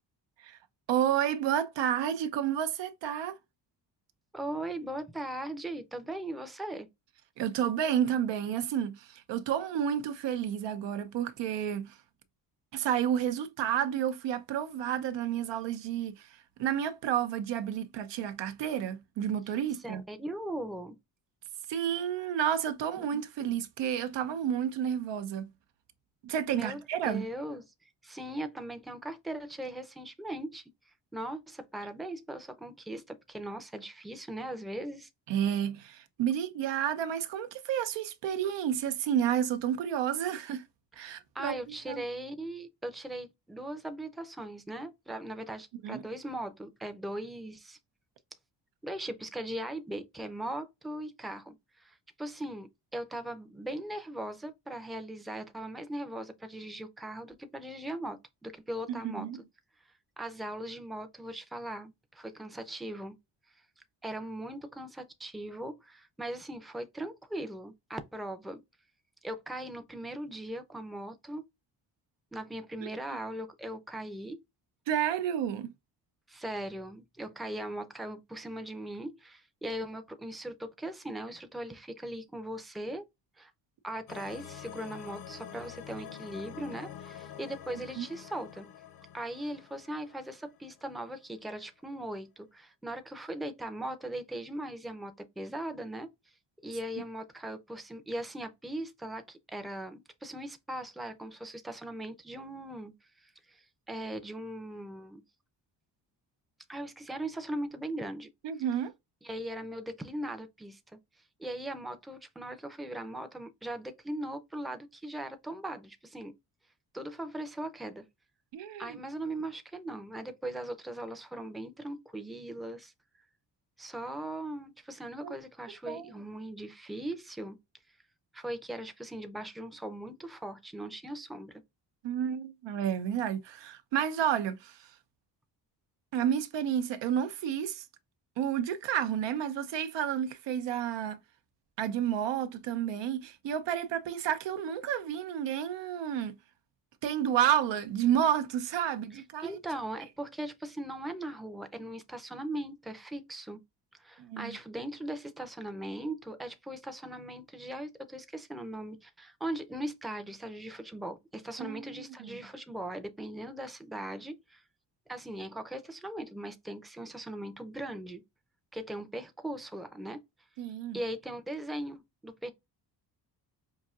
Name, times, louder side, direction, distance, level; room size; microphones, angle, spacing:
voice 1, 0.9-3.4 7.4-12.0 12.7-20.0 21.7-25.5 26.2-27.3 35.3-40.6 41.0-41.6 41.9-42.0 45.8-46.0 58.9-59.4 72.8-72.9 74.9-75.7 88.0-88.1 108.4-108.9 118.5-119.0 125.2-125.3 125.7-126.1 132.0-134.9 136.1-137.9 138.4-141.2 141.8-146.3 147.0-149.6 154.2-154.6 161.6-162.4 170.6-171.0, right 9 dB, 85° right, 0.8 m, -31 dB
voice 2, 4.3-6.9 19.8-21.0 23.0-23.1 26.5-30.6 31.1-35.1 41.0-47.8 48.8-59.3 60.2-63.1 64.0-68.6 69.2-71.4 72.3-74.4 76.3-83.0 83.4-83.5 83.8-88.7 89.1-96.1 96.6-102.9 103.2-105.2 106.7-108.3 109.2-110.8 111.4-116.3 116.9-118.0 118.8-122.9 123.8-127.6 128.3-131.6 149.1-153.6 153.9-164.6 165.1-168.2 168.7-170.2 170.9-172.5, right 1 dB, ahead, 0.5 m, -39 dB
sound 1, 84.1-91.2, left 9 dB, 60° left, 0.8 m, -47 dB
5.6 x 2.7 x 2.4 m
cardioid pair, 145°, 42 cm